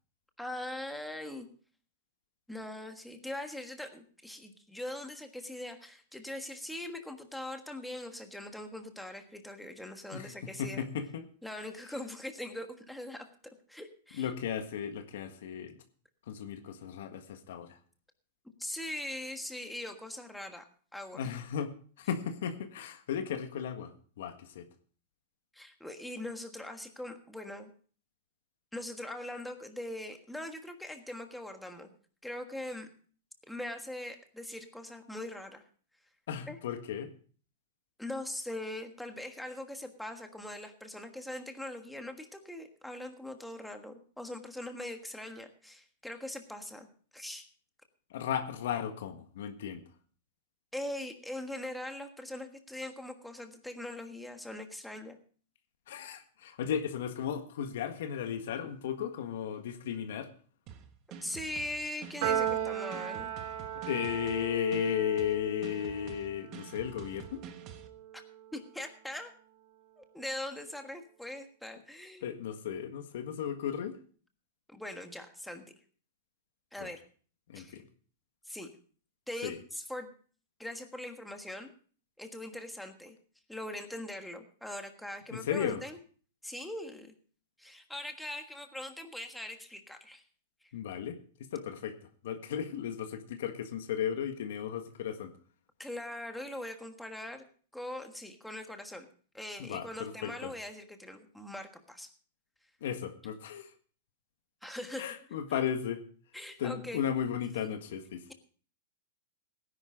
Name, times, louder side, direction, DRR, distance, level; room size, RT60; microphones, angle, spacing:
voice 1, 0.4-1.5 2.5-10.8 11.4-13.3 13.7-14.3 18.6-20.7 20.9-21.3 25.5-27.7 28.7-31.9 32.2-32.9 33.5-35.6 36.5-36.6 38.0-46.9 47.1-47.5 50.7-55.2 61.2-63.3 68.5-69.3 70.0-72.4 74.7-75.6 76.7-77.0 77.5-77.8 78.4-78.7 79.3-80.1 80.6-81.7 82.2-83.2 83.5-86.0 86.4-87.1 87.6-90.2 90.6-90.7 95.8-97.4 97.7-99.1 99.3-102.1 104.6-105.1 106.3-107.0, left 1 dB, ahead, 5 dB, 1.4 m, -41 dB
voice 2, 10.6-11.2 14.2-15.7 16.3-17.8 21.1-21.7 22.0-23.9 24.2-24.6 36.3-37.1 48.1-49.8 55.9-60.3 63.9-67.4 72.2-74.0 76.8-76.9 77.5-77.8 79.4-79.6 85.3-85.8 90.7-91.2 91.5-91.9 92.2-95.3 99.6-100.5 102.8-103.7 105.0-106.0 106.6-108.2, left 8 dB, 65° left, 7 dB, 1.6 m, -35 dB
sound 1, 60.7-67.9, right 8 dB, 30° right, 1.4 m, -48 dB
Piano, 62.2-68.7, right 10 dB, 50° right, 2.5 m, -37 dB
18.0 x 10.5 x 3.8 m, 0.43 s
supercardioid pair, 160°, 0 cm